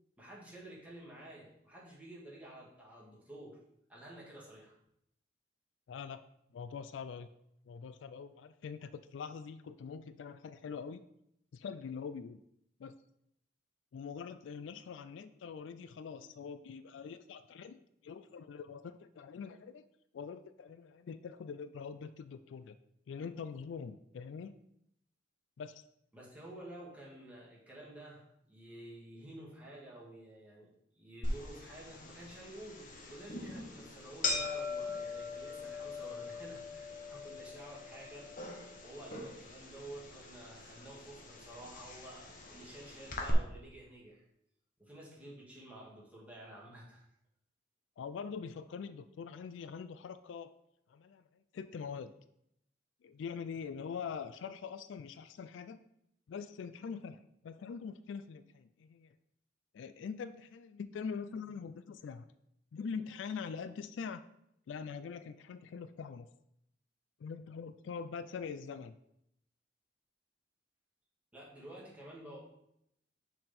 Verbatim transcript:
ما حدش يقدر يتكلم معايا، ما حدش بيجي يقدر يجي على على الدكتور، قالها لنا كده صريحه. لا لا، موضوع صعب أوي. موضوع صعب أوي. عارف أنت كنت في اللحظة دي كنت ممكن تعمل حاجة حلوة أوي، تسجل اللي هو بيقوله بس. ومجرد نشره على النت اوريدي خلاص هو بيبقى يطلع ترند، يوصل لوزارة التعليم العالي. وزارة التعليم العالي بتاخد الإجراءات ضد الدكتور ده لأن أنت مظلوم، فاهمني؟ بس. بس هو لو كان الكلام ده يهينه في حاجه او ي- يعني يضره في حاجه ما كانش هيقوله، ولازم احنا كنا استدعونا بقى، ويعني كان لسه الحوسه ورانا ما كناش نعرف حاجه، وهو قال لنا الكلام دوت واحنا خدناه وخفنا بصراحه. هو اللي شال شال بقى، واللي نجح نجح، وفي ناس كتير بتشيل مع الدكتور ده يعني عامه. هو برضه بيفكرني الدكتور عندي عنده حركة عملها معايا ست مواد. بيعمل إيه؟ اللي هو شرحه أصلا مش أحسن حاجة، بس امتحانه سهل. بس عنده مشكلة في الامتحان، إيه هي؟ آه، أنت امتحان الميد ترم مثلا مدته ساعة، جيب لي امتحان على قد الساعة. لا أنا هجيب لك امتحان تحله في ساعة ونص، وأنت تقعد بقى تسابق الزمن. لا دلوقتي كمان بقى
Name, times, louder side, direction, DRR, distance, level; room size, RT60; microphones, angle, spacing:
voice 1, 0.2-3.6 3.9-4.7 26.1-38.3 38.8-44.2 44.8-47.0 71.3-72.4, right 1 dB, 10° right, -5 dB, 1.9 m, -51 dB
voice 2, 5.9-6.2 6.5-7.3 7.7-11.0 11.5-12.4 12.8-13.0 13.9-17.8 18.0-19.9 20.1-22.8 23.1-24.5 25.6-25.8 48.0-50.5 50.9-52.1 53.0-55.8 56.3-59.2 59.7-62.2 62.7-64.2 64.7-66.3 67.2-69.0, left 6 dB, 75° left, 12 dB, 0.3 m, -43 dB
sound 1, 31.2-43.3, left 3 dB, 45° left, 1.1 m, -42 dB
6.4 x 4.1 x 4.2 m, 0.77 s
head